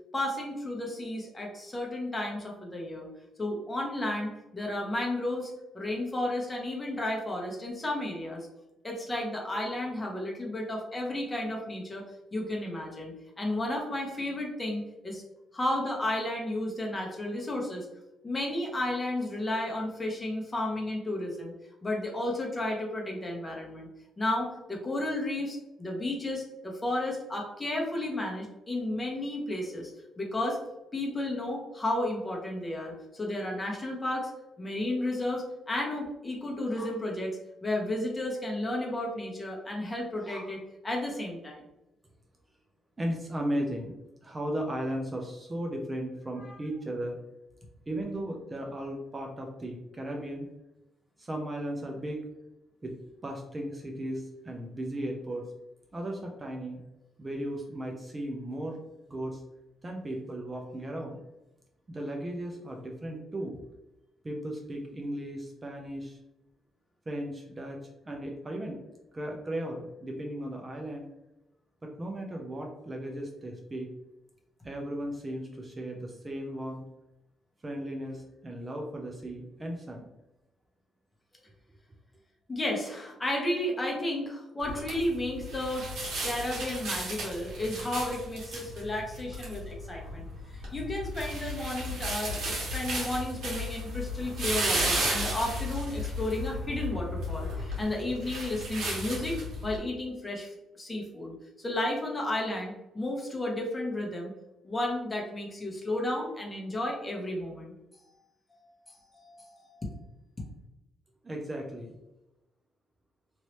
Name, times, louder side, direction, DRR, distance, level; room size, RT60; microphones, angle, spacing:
voice 1, 0.1-3.1 3.4-8.5 8.8-12.0 12.3-15.2 15.5-17.9 18.2-21.5 21.8-23.9 24.2-29.9 30.2-30.6 30.9-34.3 34.6-41.6 46.4-46.5 82.5-86.0 86.2-99.4 99.6-104.3 104.6-108.2 108.9-109.9, left 1 dB, 20° left, -1 dB, 1.0 m, -33 dB
voice 2, 43.0-43.9 44.2-47.2 47.9-50.5 51.2-52.2 52.8-52.9 53.2-55.4 55.9-56.8 57.2-58.8 59.1-59.4 59.8-61.2 61.9-63.6 64.2-66.2 67.1-67.8 68.0-68.8 69.1-71.1 71.8-73.9 74.6-76.8 77.6-80.1 111.2-112.0, right 1 dB, 25° right, 1 dB, 0.5 m, -36 dB
sound 1, 84.6-99.8, equal, 75° right, 1.3 m, -34 dB
3.1 x 2.7 x 3.0 m, 0.95 s
cardioid pair, 90°, 0 cm